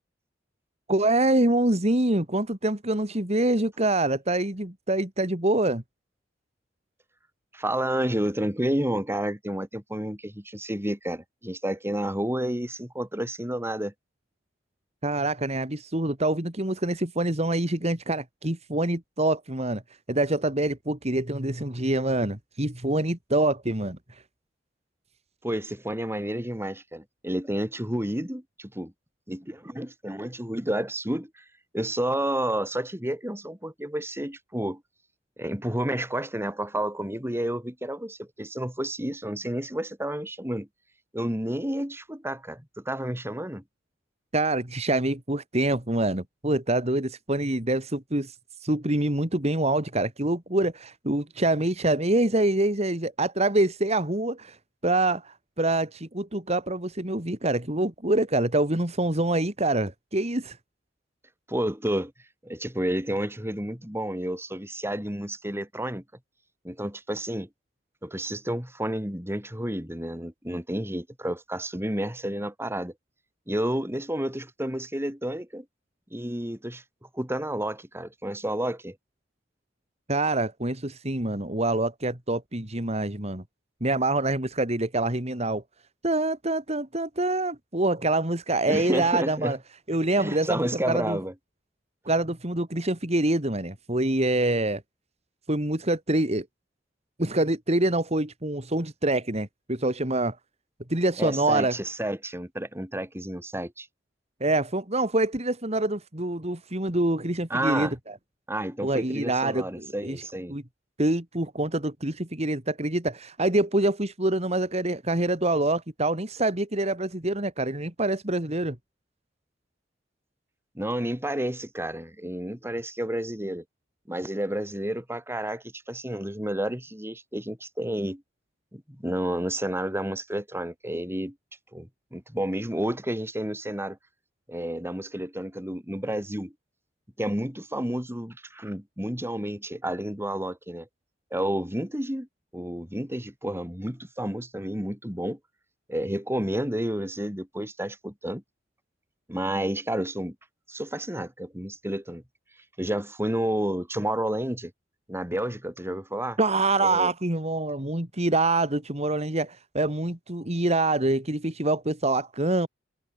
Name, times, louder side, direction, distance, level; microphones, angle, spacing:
voice 1, 0.9-5.8 15.0-19.8 20.1-24.2 44.3-48.3 48.6-54.6 54.8-60.6 80.1-83.4 83.8-85.6 86.0-89.6 89.9-91.2 92.0-94.8 95.5-96.5 97.2-100.4 100.9-101.8 104.4-108.1 108.8-110.2 110.5-110.6 111.0-118.8 156.4-162.7, right 2 dB, 35° right, 3.4 m, -25 dB
voice 2, 7.5-13.9 25.4-28.9 29.3-31.4 31.7-34.8 35.4-40.7 41.1-43.6 61.5-62.1 62.4-66.0 66.6-67.5 68.0-72.9 73.5-75.7 76.1-76.8 77.1-79.0 88.7-89.5 90.2-91.3 101.2-103.9 107.5-107.9 108.5-110.5 120.8-123.6 124.1-128.2 128.7-131.3 131.7-134.0 134.5-136.5 137.2-140.9 141.3-142.3 142.5-145.4 145.9-148.4 149.3-150.4 150.7-152.2 152.8-154.7 155.1-156.4 156.8-157.1, right 1 dB, 15° right, 5.4 m, -30 dB
head